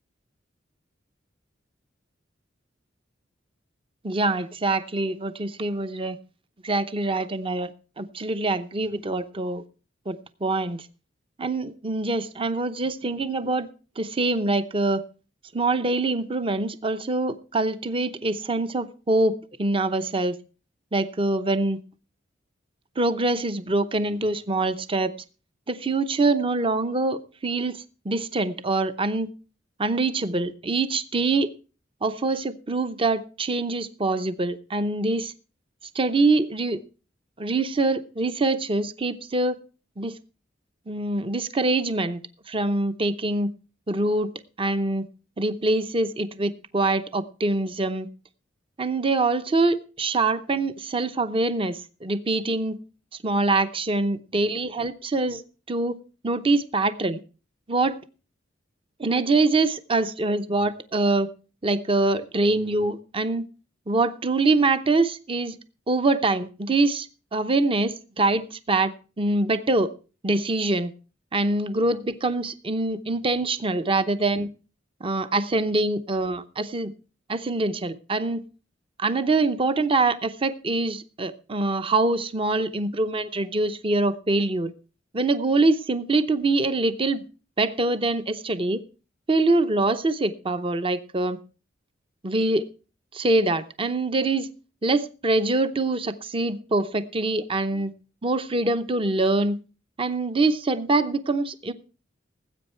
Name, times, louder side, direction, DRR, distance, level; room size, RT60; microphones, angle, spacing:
voice 1, 4.0-6.2 6.6-7.7 8.0-9.6 10.1-10.8 11.4-13.7 14.0-15.0 15.5-20.3 20.9-21.8 23.0-25.1 25.7-29.3 29.8-31.5 32.0-35.3 35.9-36.8 37.4-39.6 40.0-40.1 40.9-42.2 42.5-43.5 43.9-44.3 44.6-45.1 45.4-48.1 48.8-52.8 53.2-55.4 55.7-56.0 56.2-57.2 57.7-58.0 59.0-61.3 61.6-63.4 63.9-65.5 65.9-67.1 67.3-69.9 70.2-70.9 71.3-74.5 75.0-76.9 77.3-78.4 79.0-84.7 85.1-87.2 87.6-88.8 89.3-91.4 92.2-92.7 93.1-94.5 94.8-97.9 98.2-99.6 100.0-101.7, right 2 dB, 30° right, 12 dB, 0.8 m, -24 dB
18.5 x 8.2 x 4.5 m, 0.35 s
head